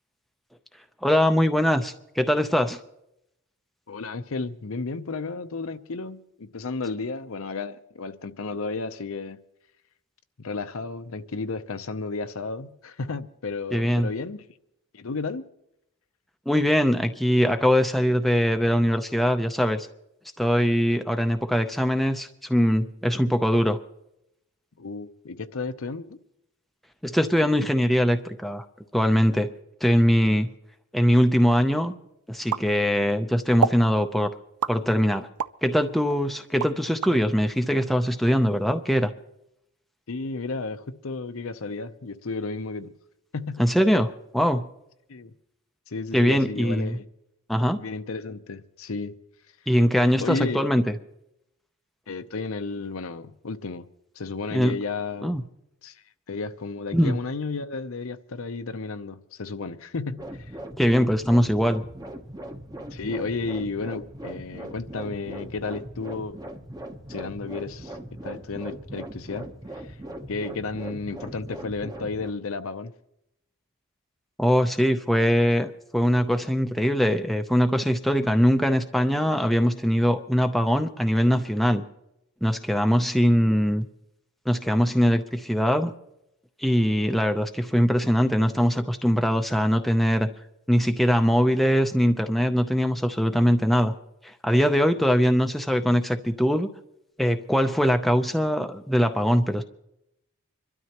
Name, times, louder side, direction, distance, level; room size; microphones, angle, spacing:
voice 1, 1.0-2.8 13.7-14.1 16.5-19.9 20.4-23.8 27.0-28.6 28.9-29.5 29.8-30.5 30.9-31.9 32.3-34.3 34.7-35.3 35.6-39.1 43.6-44.7 46.1-47.0 47.5-47.8 49.7-50.8 54.5-54.8 55.2-55.4 56.9-57.2 60.8-61.8 74.4-81.8 82.4-83.8 84.5-85.9 86.6-90.3 90.7-93.9 94.2-96.7 97.2-99.6, equal, ahead, 0.5 m, -22 dB
voice 2, 3.9-9.4 10.4-14.4 14.9-15.4 24.8-26.2 40.1-42.9 43.3-43.6 45.1-45.3 45.9-47.1 47.8-49.1 50.2-50.6 52.1-53.9 54.2-55.4 55.8-60.5 62.9-66.4 67.1-68.0 68.2-69.5 69.7-70.0 70.3-72.9, left 3 dB, 65° left, 0.7 m, -33 dB
sound 1, 32.5-33.2 33.6-33.9 34.6-35.6 36.1-37.2, right 7 dB, 75° right, 0.5 m, -28 dB
sound 2, 60.2-72.3, right 1 dB, 15° right, 0.9 m, -39 dB
26.0 x 12.5 x 3.0 m
head